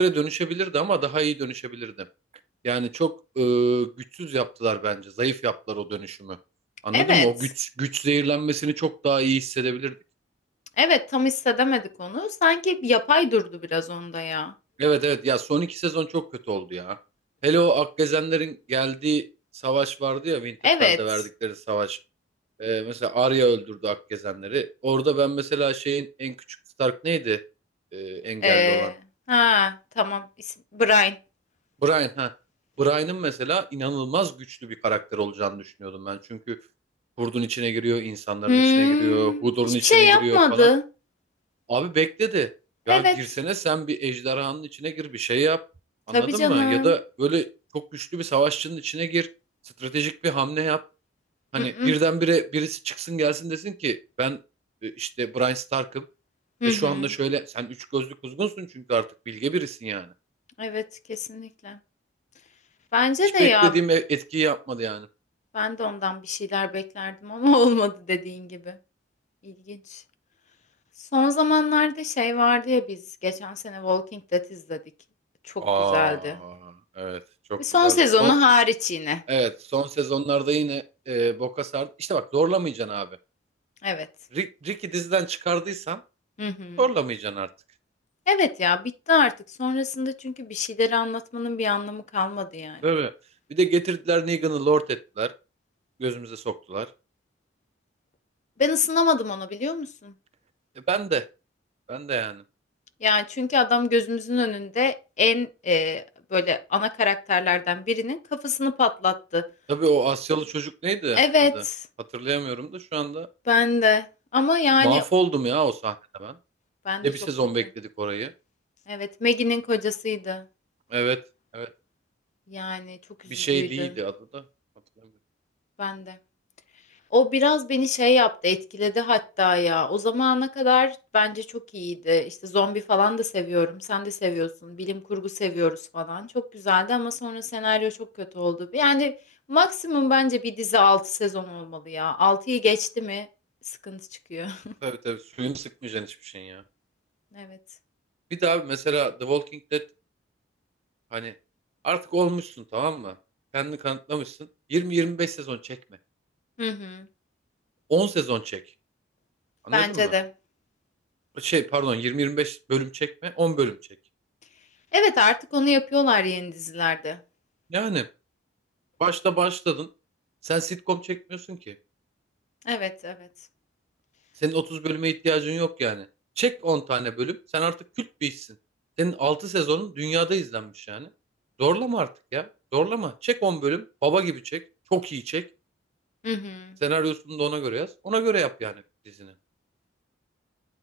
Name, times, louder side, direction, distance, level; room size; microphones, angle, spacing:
voice 1, 0.0-2.1 2.6-3.9 4.2-6.4 6.8-9.9 14.8-17.0 17.4-19.2 19.6-22.0 22.6-26.4 26.8-27.4 27.9-28.9 31.8-32.3 32.8-36.6 37.2-40.7 41.7-42.5 42.9-45.6 46.1-47.5 47.7-49.3 49.8-50.8 51.5-54.4 54.8-56.0 56.6-60.1 63.4-65.1 75.6-77.2 77.5-78.3 79.3-83.1 84.3-86.0 86.8-87.5 92.8-93.1 93.5-95.3 96.0-96.9 100.9-101.3 101.9-102.4 109.7-111.2 111.5-111.6 112.1-113.3 114.8-116.3 117.0-118.3 120.9-121.2 121.5-121.7 123.3-124.4 144.8-146.6 148.3-149.8 151.1-151.3 151.8-153.2 153.5-154.4 154.7-155.8 157.9-158.6 159.6-160.1 161.4-163.8 167.7-168.1 169.0-169.9 170.4-171.7 174.4-176.1 176.4-178.5 179.0-181.1 181.6-184.6 184.9-185.4 186.8-188.8 189.2-189.3, right 4 dB, 35° right, 0.4 m, -26 dB
voice 2, 6.9-7.3 10.8-14.5 20.6-21.0 28.4-28.9 29.3-30.2 30.7-31.2 38.5-40.8 42.9-43.1 46.1-46.9 51.6-51.9 56.6-57.1 60.6-61.8 62.9-63.7 65.5-68.8 69.4-70.0 71.1-74.8 75.9-76.3 77.6-79.2 83.8-84.1 86.4-86.8 88.3-89.3 89.6-92.8 98.6-100.1 103.0-106.0 106.3-108.2 108.4-109.4 111.2-111.8 113.5-114.1 114.3-115.0 116.9-117.1 118.9-120.4 122.5-123.0 123.2-123.9 125.8-126.2 127.1-131.4 131.7-139.1 139.5-143.3 143.9-144.0 144.3-144.7 147.3-147.6 156.6-157.1 159.7-160.3 164.9-167.2 172.7-173.2 186.2-186.8, left 4 dB, 40° left, 0.6 m, -23 dB
9.1 x 3.9 x 2.9 m
head